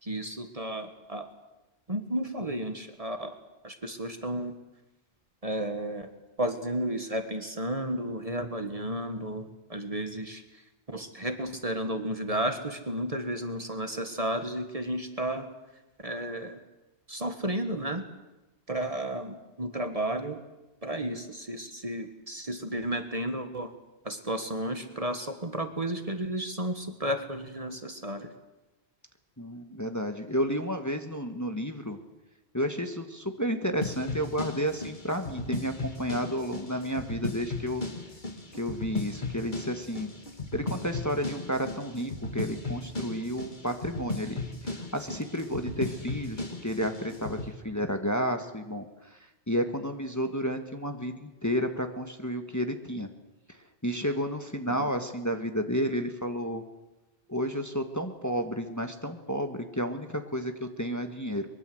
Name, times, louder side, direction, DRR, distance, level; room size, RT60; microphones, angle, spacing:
voice 1, 0.0-1.3 1.9-3.4 3.6-4.6 5.4-6.1 6.4-10.4 10.9-15.5 16.0-16.6 17.1-18.0 18.7-20.4 20.8-23.7 24.0-28.3 54.7-55.0, right 1 dB, 35° right, 7 dB, 1.8 m, -33 dB
voice 2, 29.4-32.0 32.5-37.8 38.5-40.1 40.5-49.2 49.5-53.1 53.5-53.6 53.8-56.6 57.3-61.5, equal, 15° left, 5 dB, 1.7 m, -31 dB
sound 1, 33.8-47.5, left 3 dB, 45° left, 2.5 m, -36 dB
23.5 x 22.5 x 7.9 m, 1.0 s
omnidirectional pair, 1.1 m